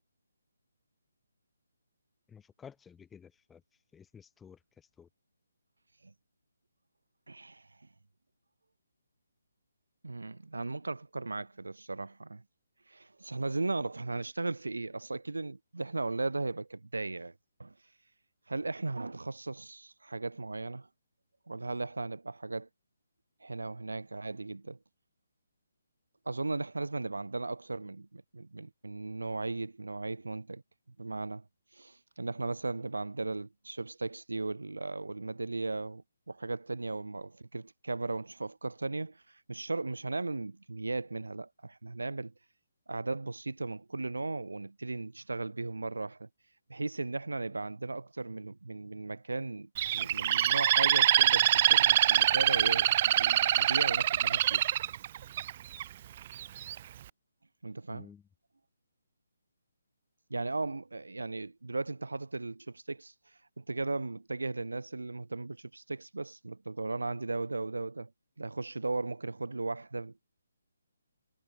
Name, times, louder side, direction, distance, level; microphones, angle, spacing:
voice 1, 2.3-3.6 3.9-5.1 57.9-58.2, left 7 dB, 10° left, 2.2 m, -53 dB
voice 2, 7.3-7.9 10.0-12.4 12.9-17.3 17.6-17.8 18.5-20.9 21.5-22.7 23.4-24.8 26.2-30.6 31.0-31.4 31.7-42.3 42.9-46.3 46.7-54.8 57.6-58.1 60.3-68.1 68.4-70.2, right 3 dB, 85° right, 1.5 m, -36 dB
Bird, 49.8-55.8 56.4-56.8, right 12 dB, 35° right, 0.7 m, -25 dB
figure-of-eight pair, 150°, 0 cm